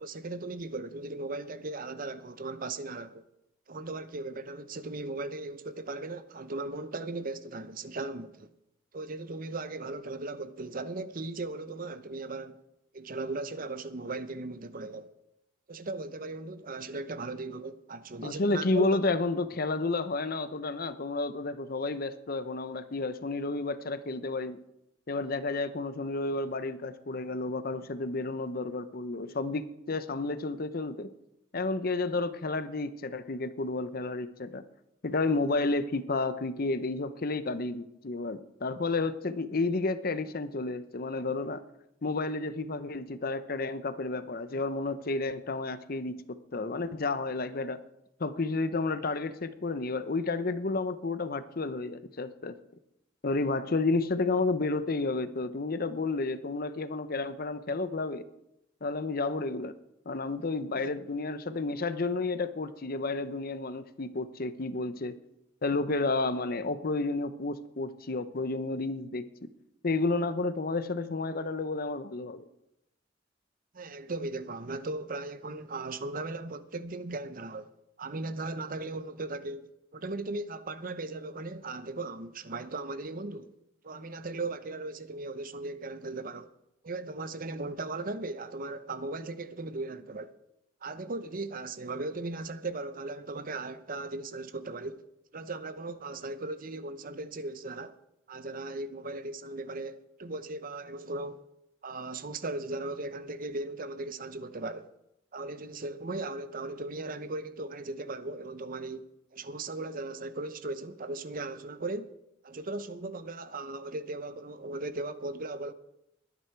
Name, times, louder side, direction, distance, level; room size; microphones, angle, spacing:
voice 1, 0.0-3.2 3.7-8.5 8.9-12.6 12.9-15.1 15.7-18.9 60.8-60.9 73.7-77.7 78.0-83.5 83.8-86.5 86.8-90.3 90.8-95.0 95.3-98.0 98.3-101.4 101.8-104.9 105.3-109.1 109.3-112.1 112.4-115.7, right 2 dB, 45° right, 0.8 m, -37 dB
voice 2, 18.2-24.6 25.1-31.1 31.5-34.6 35.0-41.6 42.0-47.8 48.2-52.6 53.2-58.2 58.8-59.7 60.1-65.1 65.6-69.5 69.8-72.4, left 3 dB, 50° left, 0.8 m, -31 dB
21.5 x 9.9 x 4.6 m
head